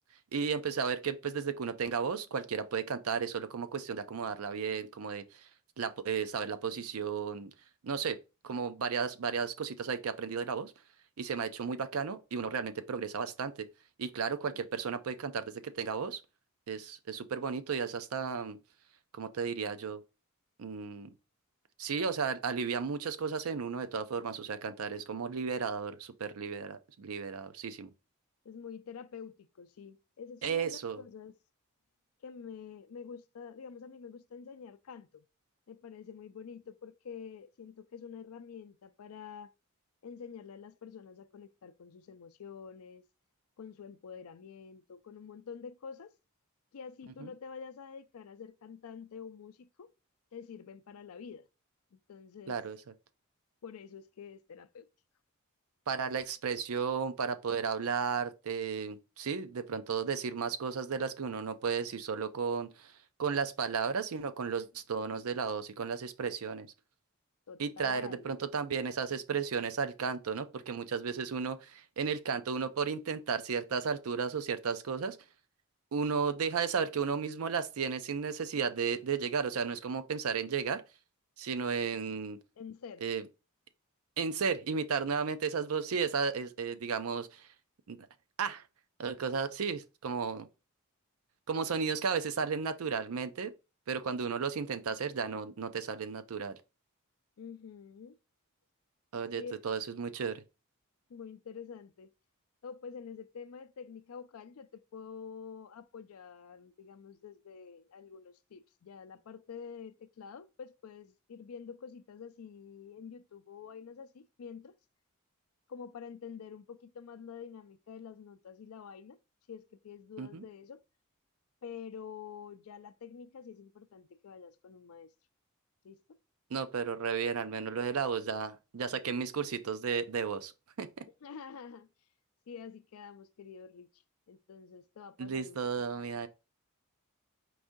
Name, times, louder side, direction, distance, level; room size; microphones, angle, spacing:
voice 1, 0.3-5.5 5.8-7.5 7.8-8.2 8.4-10.7 11.2-13.7 14.0-16.2 16.7-18.6 19.1-20.0 20.6-21.1 21.8-27.9 30.4-31.0 47.2-47.3 52.5-52.8 55.9-62.9 63.2-66.7 67.6-75.2 75.9-80.8 81.4-82.4 83.0-83.2 84.2-87.5 87.9-88.0 88.4-88.6 89.0-90.5 91.5-93.5 93.9-96.6 99.1-100.4 120.2-120.4 126.5-130.5 130.8-131.1 135.2-136.3, right 6 dB, 75° right, 0.5 m, -34 dB
voice 2, 28.4-31.4 32.2-35.2 35.7-39.5 40.0-43.0 43.6-46.1 46.7-49.9 50.3-51.5 51.9-52.6 53.6-54.9 67.5-68.4 82.6-83.0 97.4-98.2 99.4-99.6 101.1-102.1 102.6-114.7 115.7-119.2 119.5-120.8 121.6-125.1 125.8-126.0 131.2-131.9 132.5-134.0 134.3-135.7 135.9-136.3, left 6 dB, 75° left, 0.4 m, -47 dB
4.7 x 2.6 x 3.6 m
head